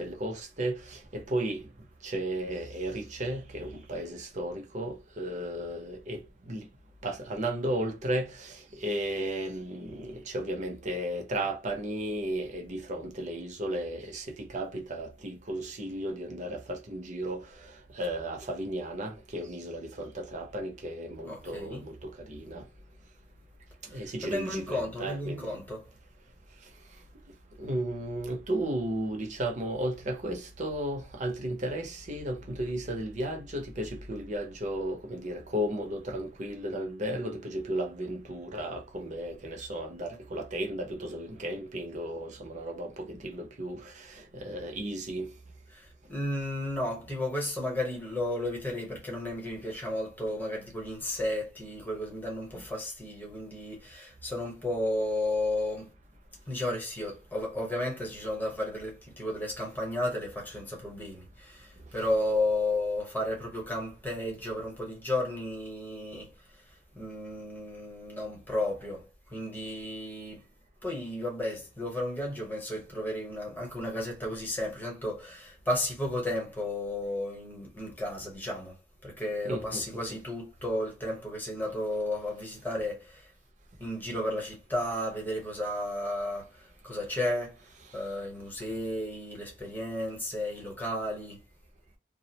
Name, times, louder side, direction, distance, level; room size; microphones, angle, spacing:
voice 1, 0.0-1.6 2.0-6.7 7.0-22.7 23.9-25.5 27.6-45.3 79.4-79.8 80.1-80.2, right 1 dB, 40° right, 0.6 m, -34 dB
voice 2, 21.2-21.8 23.9-25.8 45.7-55.9 56.5-66.3 66.9-70.4 70.8-78.8 79.0-83.3 83.8-86.5 86.8-87.6 87.9-91.4, left 1 dB, 10° left, 0.9 m, -33 dB
2.4 x 2.0 x 2.7 m
head